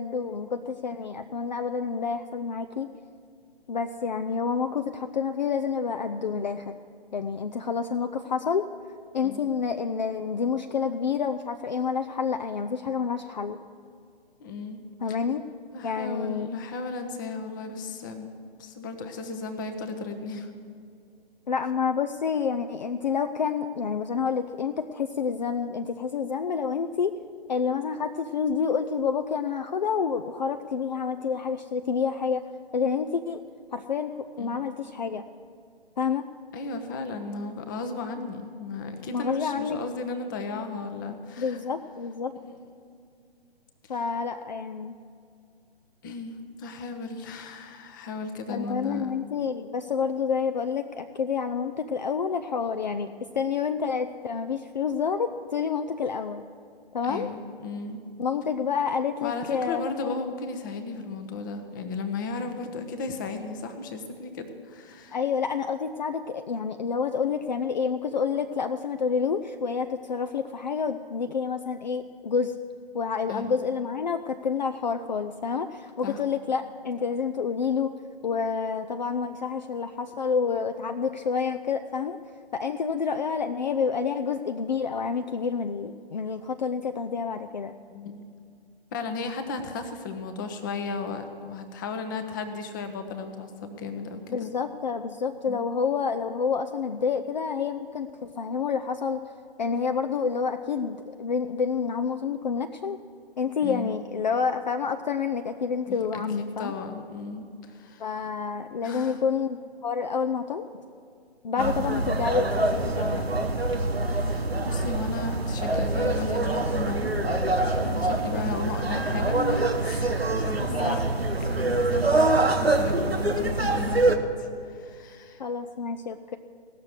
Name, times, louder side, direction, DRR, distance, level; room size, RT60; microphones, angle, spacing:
voice 1, 0.0-2.9 3.7-6.8 7.1-8.7 9.1-13.6 15.0-15.4 15.8-16.5 21.5-27.1 27.5-32.4 32.7-33.4 33.7-35.2 36.0-36.2 39.1-39.8 41.4-42.3 43.9-45.0 48.5-56.5 56.9-57.3 58.2-60.3 65.1-72.6 72.9-77.9 78.2-82.2 82.5-87.7 94.3-99.2 99.6-103.0 103.4-106.7 108.0-110.8 111.4-113.3 118.3-118.6 120.7-121.0 125.4-126.4, left 6 dB, 50° left, 7 dB, 0.4 m, -28 dB
voice 2, 14.4-14.8 15.7-20.5 34.4-34.7 36.5-41.6 42.4-42.6 46.0-49.1 57.0-58.0 59.2-65.2 73.3-73.6 76.0-76.2 87.9-88.3 88.9-94.5 95.5-95.6 103.6-103.9 105.9-106.2 106.6-108.0 108.8-109.2 111.6-111.7 114.1-117.2 117.8-121.0 121.4-125.4, left 3 dB, 20° left, 7 dB, 0.7 m, -35 dB
sound 1, 111.6-124.2, right 2 dB, 90° right, 1.0 m, -25 dB
17.0 x 6.7 x 7.5 m, 2.3 s
figure-of-eight pair, 135°, 30 cm